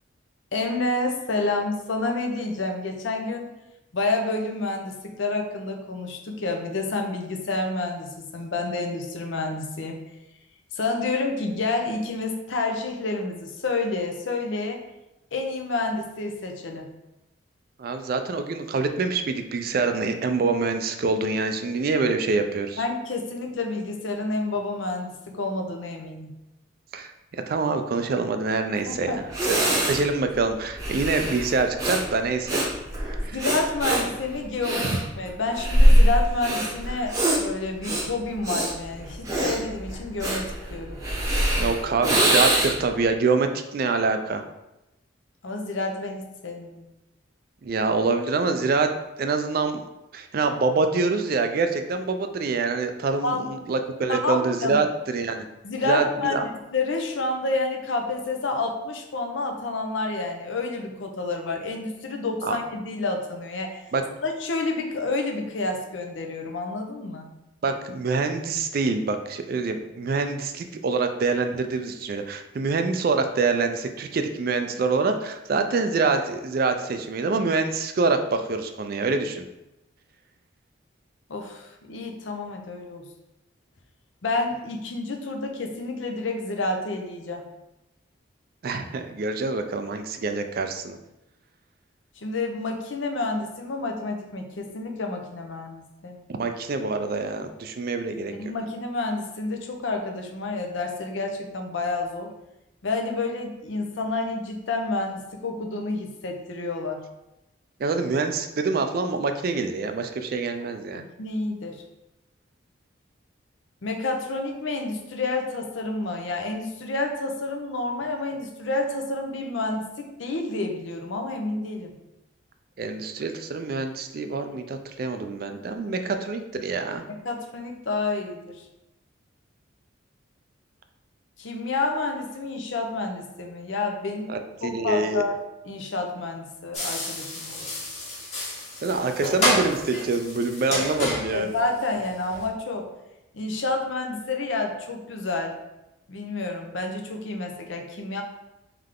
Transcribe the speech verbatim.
Emre selam, sana ne diyeceğim? Geçen gün baya böyle mühendislikler hakkında konuştuk ya. Bir de sen bilgisayar mühendisisin, ben de endüstri mühendisiyim. Sana diyorum ki gel ikimiz tercihlerimizi söyleye söyleye en iyi mühendisliği seçelim. Abi zaten o gün kabul etmemiş miydik bilgisayarın en baba mühendislik olduğunu yani şimdi niye böyle bir şey yapıyoruz? Ben kesinlikle bilgisayarın en baba mühendislik olmadığını eminim. Ya tamam abi konuşalım hadi her neyse ya. Se- Seçelim bakalım. E, yine bilgisayar çıkacak da neyse. Ziraat mühendisliği mi, geometrik mi? Ben şimdi ziraat mühendisliğine böyle bir fobim var yani. Hiç sevmediğim için geometrik diyorum. Yok abi ziraattır tabii ya. Geometrik ne alaka? Ama ziraatı ben hiç sevmiyorum. Ya olabilir ama ziraat en azından ya baba diyoruz ya gerçekten babadır yani. Tamam, Tarımla alakalıdır tamam da ziraattır yani. ziraat Ziraat biz mühendisleri şu anda yani K P S S altmış puanla atananlar yani. Öyle bir kotaları var. Endüstri Aa, doksan yedi ile atanıyor. Yani bak sana şöyle bir öyle bir kıyas gönderiyorum, anladın mı? Bak mühendis değil bak şey- öyle diyeyim, mühendislik olarak değerlendirdiğimiz için öyle. Mühendis olarak değerlendirsek Türkiye'deki mühendisler olarak zaten ziraat ziraat seçmeyiz ama mühendislik olarak bakıyoruz konuya öyle düşün. Of, iyi, tamam, hadi öyle olsun. Ben ikinci turda kesinlikle direkt ziraate eleyeceğim. Göreceğiz bakalım hangisi gelecek karşısına. Şimdi makine mühendisi mi matematik mi? Kesinlikle makine mühendisi. Makine bu arada ya düşünmeye bile gerek Benim yok. makine mühendisliğinde çok arkadaşım var ya, dersleri gerçekten bayağı zor. Ve hani böyle insana hani cidden mühendislik okuduğunu hissettiriyorlar. Ya zaten mühendislik dedim aklıma ma- makine gelir ya başka bir şey gelmez yani. Ne iyidir. Mekatronik mi endüstriyel tasarım mı? Ya endüstriyel tasarım normal ama endüstriyel tasarım bir mühendislik değil diye biliyorum ama emin değilim. Endüstriyel tasarım mühendisliği var mıydı hatırlayamadım ben de ama mekatroniktir ya. Mekatronik daha iyidir. Kimya mühendisi mi inşaat mühendisi mi? Ya benim Hadi. çok fazla inşaat mühendisi arkadaşım var. Sen arkadaşlarla bölüm seçeceğiz bu bölüm ben anlamadım E yani. zaten yani ama çok. İnşaat mühendisleri ya çok güzel. Bilmiyorum. Bence çok iyi meslek. Yani kimya.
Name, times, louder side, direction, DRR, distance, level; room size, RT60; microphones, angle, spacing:
voice 1, 0.5-3.5 3.9-10.0 10.7-14.8 15.3-16.9 22.8-26.3 28.9-29.2 33.3-41.0 45.4-46.9 53.2-53.5 54.1-54.8 55.6-63.8 64.2-67.3 81.3-83.1 84.2-87.5 92.2-96.2 98.3-102.3 102.8-107.0 110.9-111.8 113.8-121.9 127.2-128.7 131.4-134.3 134.6-135.4 135.6-137.7 141.3-142.9 143.3-145.6 146.1-148.2, left 3 dB, 75° left, 3 dB, 0.6 m, -29 dB
voice 2, 17.8-22.8 26.9-29.3 29.8-32.7 33.2-33.4 41.6-44.4 47.6-48.9 49.2-49.8 50.1-55.5 55.8-56.4 62.4-62.6 63.9-64.0 67.6-79.5 88.6-91.0 96.3-98.3 107.8-111.0 122.8-127.0 134.3-135.2 138.8-141.5, right 4 dB, 50° right, 7 dB, 0.3 m, -25 dB
Breathing, 28.9-29.0 29.3-42.9, right 1 dB, 15° right, 0.8 m, -23 dB
sound 1, 136.7-142.5, left 1 dB, 35° left, 1.2 m, -29 dB
3.5 x 3.3 x 3.7 m, 0.93 s
head